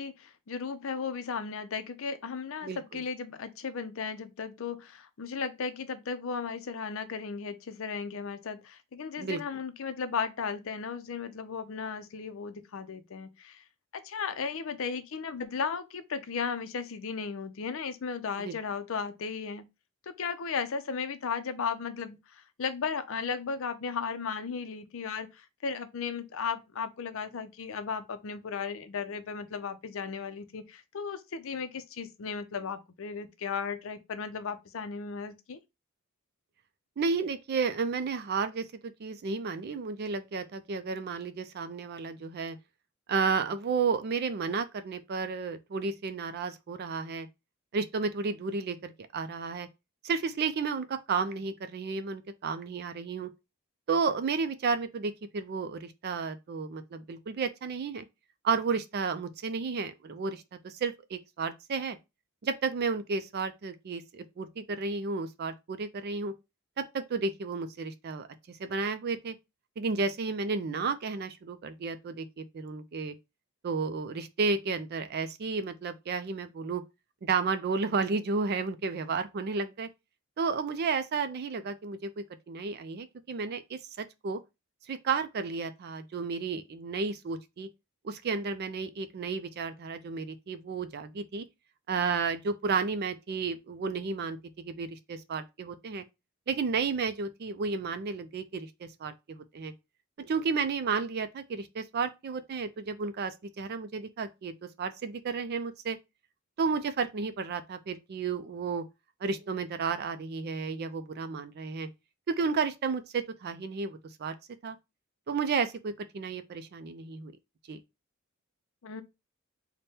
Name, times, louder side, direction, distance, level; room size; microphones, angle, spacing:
voice 1, 0.0-13.6 13.9-19.7 20.1-35.6 118.8-119.0, left 5 dB, 70° left, 0.5 m, -35 dB
voice 2, 2.6-3.0 9.2-9.4 18.4-18.5 37.0-42.6 43.1-47.3 47.7-49.7 50.0-53.3 53.9-58.0 58.4-62.0 62.4-66.3 66.8-69.3 69.8-73.1 73.6-76.8 77.2-79.9 80.4-84.4 84.9-87.7 88.0-91.4 91.9-96.0 96.5-98.7 99.0-99.7 100.2-104.5 104.8-106.0 106.6-108.8 109.2-111.9 112.3-114.3 114.6-114.8 115.3-117.3 117.7-117.8, right 4 dB, 50° right, 0.4 m, -32 dB
4.1 x 2.2 x 3.4 m
head